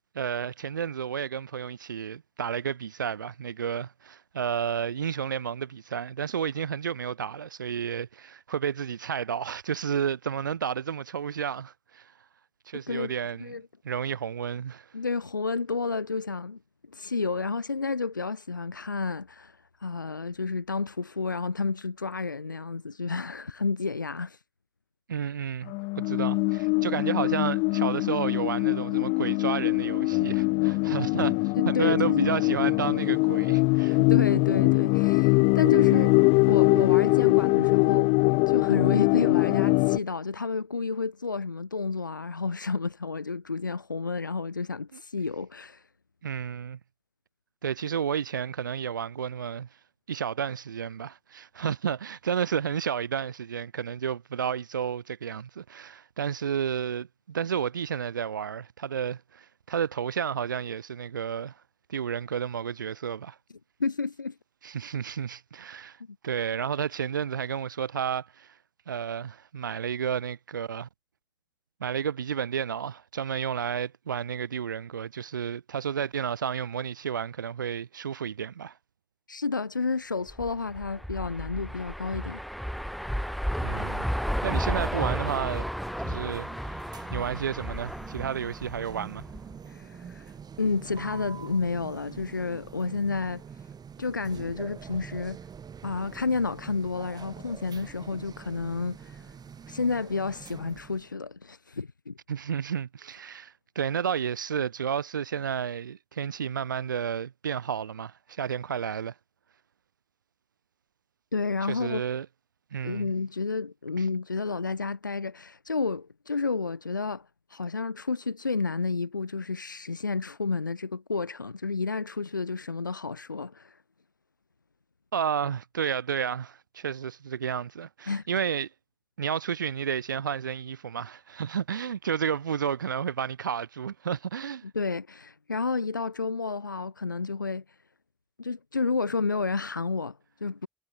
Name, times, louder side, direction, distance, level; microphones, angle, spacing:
voice 1, 0.1-12.1 12.7-13.5 13.8-14.9 25.1-31.4 31.6-34.0 44.9-45.0 46.2-46.8 47.6-49.7 50.1-61.6 61.9-63.4 64.6-66.0 66.2-68.5 68.9-70.9 71.8-78.7 83.6-84.1 84.4-85.7 86.0-86.8 87.1-89.2 102.3-109.1 111.7-112.3 112.7-113.1 125.1-128.7 129.2-134.6, right 8 dB, 85° right, 0.5 m, -31 dB
voice 2, 14.9-16.6 16.9-24.4 31.1-31.2 31.6-32.3 34.0-36.1 36.5-38.1 38.5-45.8 63.8-64.3 79.3-82.4 89.7-90.3 90.6-93.4 94.0-95.4 95.8-99.4 99.7-102.1 111.3-112.0 112.8-123.8 128.1-128.2 134.7-137.6 138.4-140.7, left 4 dB, 90° left, 0.9 m, -30 dB
sound 1, 25.7-40.0, left 33 dB, 65° left, 0.6 m, -23 dB
sound 2, 80.3-89.5, equal, ahead, 0.7 m, -33 dB
sound 3, 85.5-101.1, right 7 dB, 40° right, 5.9 m, -45 dB
figure-of-eight pair, 50°, 10 cm